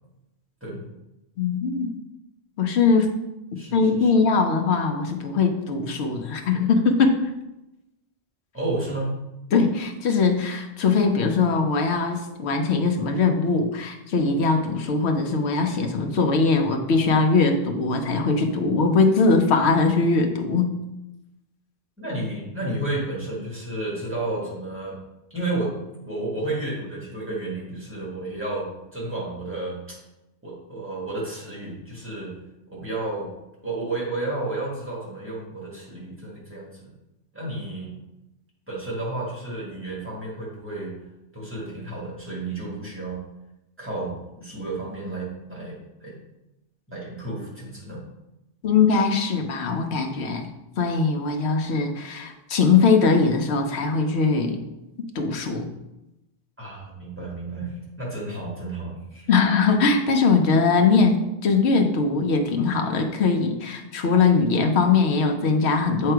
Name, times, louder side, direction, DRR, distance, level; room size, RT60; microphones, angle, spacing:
voice 1, 1.4-1.9 2.6-3.2 3.5-7.2 9.5-20.8 48.6-50.5 50.8-54.6 55.1-55.7 59.3-66.1, left 4 dB, 90° left, 4 dB, 1.1 m, -21 dB
voice 2, 3.6-4.1 8.5-9.1 22.0-25.0 25.3-25.7 26.1-28.7 28.9-29.8 30.4-32.3 32.7-33.3 33.6-36.9 37.3-37.9 38.7-40.9 41.3-43.2 43.8-46.1 46.9-48.0 56.6-59.3, right 2 dB, 10° right, -6 dB, 2.1 m, -31 dB
7.7 x 3.2 x 4.6 m, 0.93 s
omnidirectional pair, 1.1 m